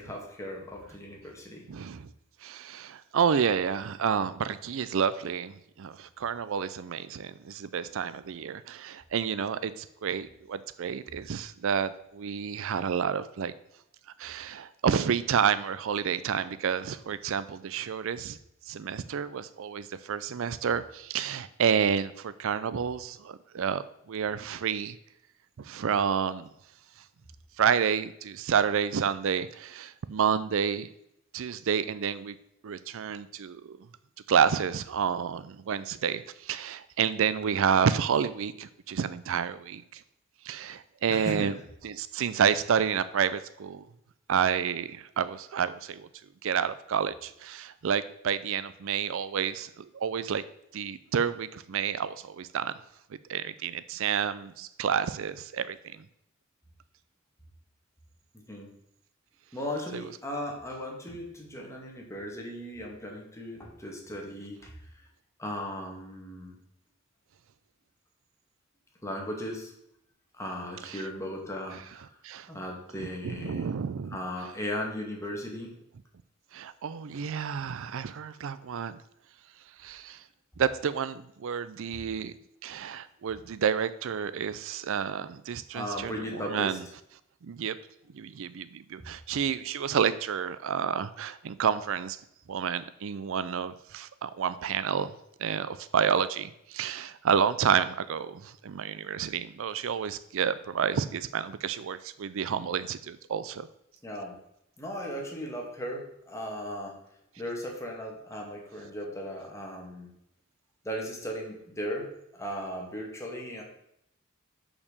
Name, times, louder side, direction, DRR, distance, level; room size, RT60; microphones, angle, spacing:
voice 1, 0.0-1.6 41.1-41.5 58.5-58.7 59.5-64.7 65.4-66.6 69.0-69.7 70.3-72.0 72.5-73.7 74.1-75.7 85.7-86.8 89.0-89.1 104.0-104.4 104.8-106.9 107.4-110.1 110.8-112.1 112.3-113.6, equal, 15° left, -1 dB, 2.1 m, -37 dB
voice 2, 1.7-2.1 2.4-13.5 14.2-18.4 18.7-23.8 24.1-24.9 25.6-26.5 27.6-30.9 31.3-32.3 32.6-33.8 34.3-40.0 40.5-41.5 41.8-43.8 44.3-46.1 46.4-50.4 50.7-52.7 53.3-56.0 59.9-60.1 70.8-71.0 71.7-71.8 72.2-72.5 73.0-74.2 76.5-78.9 79.8-80.2 80.6-82.3 82.6-86.8 87.4-87.8 88.1-92.2 92.5-95.1 95.4-103.7, right 7 dB, 70° right, 15 dB, 0.4 m, -29 dB
6.5 x 5.9 x 6.5 m, 0.77 s
head